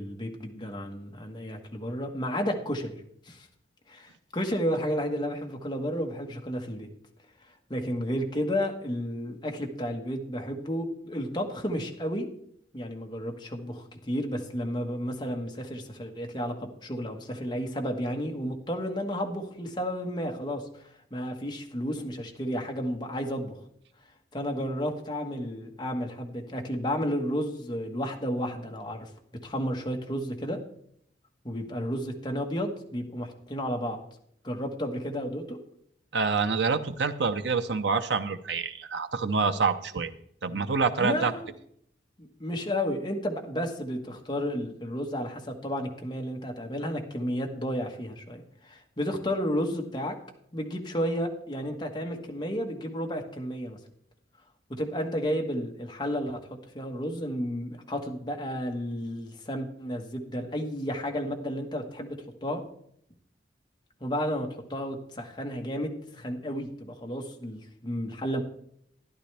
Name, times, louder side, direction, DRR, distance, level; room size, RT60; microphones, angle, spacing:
voice 1, 0.0-3.0 3.2-3.5 3.9-6.9 7.7-12.3 12.7-23.6 24.3-29.1 29.4-30.6 31.4-34.0 34.4-35.6 40.4-41.5 42.2-50.1 50.5-53.8 54.7-56.4 56.7-62.6 64.0-68.4, equal, 25° left, 2 dB, 1.5 m, -32 dB
voice 2, 36.1-40.1 40.4-41.3, right 4 dB, 80° right, 10 dB, 0.7 m, -27 dB
13.0 x 11.0 x 3.4 m, 0.68 s
head